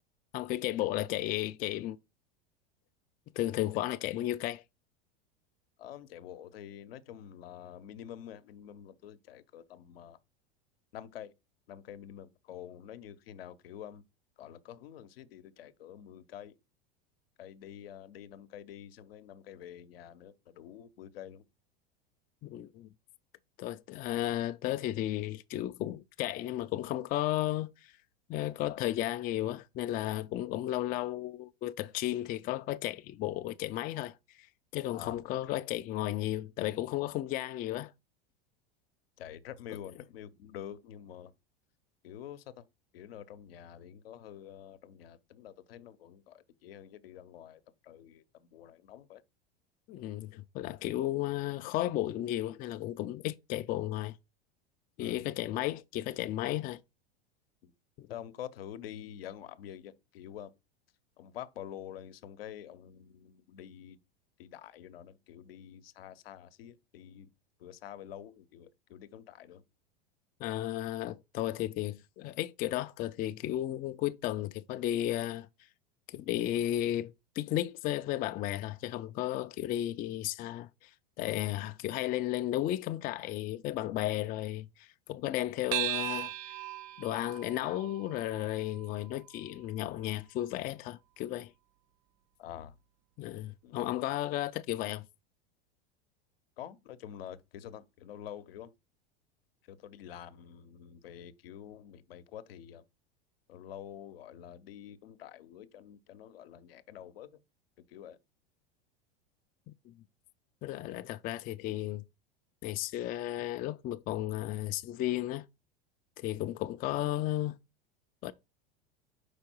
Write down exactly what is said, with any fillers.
Không, kiểu chạy bộ là chạy chạy thường thường khoảng là chạy bao nhiêu cây? Ờ, chạy bộ thì nói chung là minimum nha. Minimum là tôi chạy cỡ tầm uh, năm cây, năm cây minimum. Còn nếu như khi nào kiểu um, gọi là có hứng hơn xíu thì tôi chạy cỡ mười cây. Cây đi uh, đi năm cây đi xong cái năm cây về nhà nữa là đủ mười cây luôn. Ừ. Tôi à, tớ thì thì kiểu cũng chạy nhưng mà cũng không có ờ, có thời gian nhiều á, nên là cũng cũng lâu lâu tập gym thì có có chạy bộ chạy máy thôi, chứ còn À, không có có chạy ngoài nhiều, tại vì cũng không có không gian nhiều á. chạy treadmill, à, treadmill cũng được nhưng mà kiểu sao ta, kiểu nơi trong nhà thì có hư, uh, trong nhà tính là tôi thấy nó vẫn gọi là dễ hơn chứ đi ra ngoài tập trời tầm mùa này nóng vậy. Ừ. Với lại kiểu ờ, khói bụi cũng nhiều á, nên là cũng cũng ít chạy bộ ngoài, chỉ Ừ. có chạy máy chỉ có chạy máy thôi. Thế ông có thử đi dã ngoại bây giờ chưa? Kiểu uh, ông vác ba lô lên xong cái ông đi đi đại cho nó, nó kiểu đi xa xa xí, đi vừa xa về lâu, kiểu kiểu đi cắm trại nữa. À, tôi thì thì ít kiểu đó, tôi thì kiểu cuối tuần thì có đi ờ, kiểu đi picnic với với bạn bè thôi, chứ không có kiểu đi đi xa, tại kiểu hay lên lên núi cắm trại với bạn bè, rồi cũng có đem theo ờ, đồ ăn để nấu, rồi, rồi ngồi nói chuyện nhậu nhẹt vui vẻ thôi, kiểu vậy. À. Ừ. Ừ. ông ông có, có thích kiểu vậy không? Có, nói chung là kiểu sao ta, kiểu lâu lâu kiểu kiểu tôi đi làm về kiểu mệt mệt quá thì uh, lâu lâu gọi là đi cắm trại bữa cho cho nó gọi là nhẹ cái đầu bớt á. Kiểu kiểu vậy. Với lại, lại thật ra thì thì ngày xưa lúc mà còn ờ, sinh viên á, thì cũng cũng có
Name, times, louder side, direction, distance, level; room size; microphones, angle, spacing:
voice 1, 0.3-2.0 3.4-4.6 22.4-22.9 23.6-27.9 28.3-34.1 34.7-37.9 49.9-54.2 55.0-56.8 58.0-58.1 70.4-75.5 76.1-80.9 81.2-86.3 87.0-91.5 93.2-95.0 109.7-109.9 110.6-112.0 112.6-115.4 116.2-117.6 118.2-118.3, left 14 dB, 30° left, 0.4 m, -34 dB
voice 2, 5.8-10.2 10.9-11.3 11.7-14.0 14.4-16.6 17.4-21.4 34.9-35.2 39.2-41.3 42.0-42.6 42.9-49.2 55.0-55.2 57.6-57.7 58.1-60.5 61.2-64.0 64.4-67.3 67.6-69.6 92.4-92.8 93.6-93.8 96.6-98.7 99.7-102.9 103.5-107.4 107.9-108.2, left 10 dB, 80° left, 0.8 m, -47 dB
sound 1, 85.7-90.5, right 15 dB, 50° right, 0.4 m, -39 dB
4.8 x 4.5 x 4.5 m
hypercardioid pair, 100°, 29 cm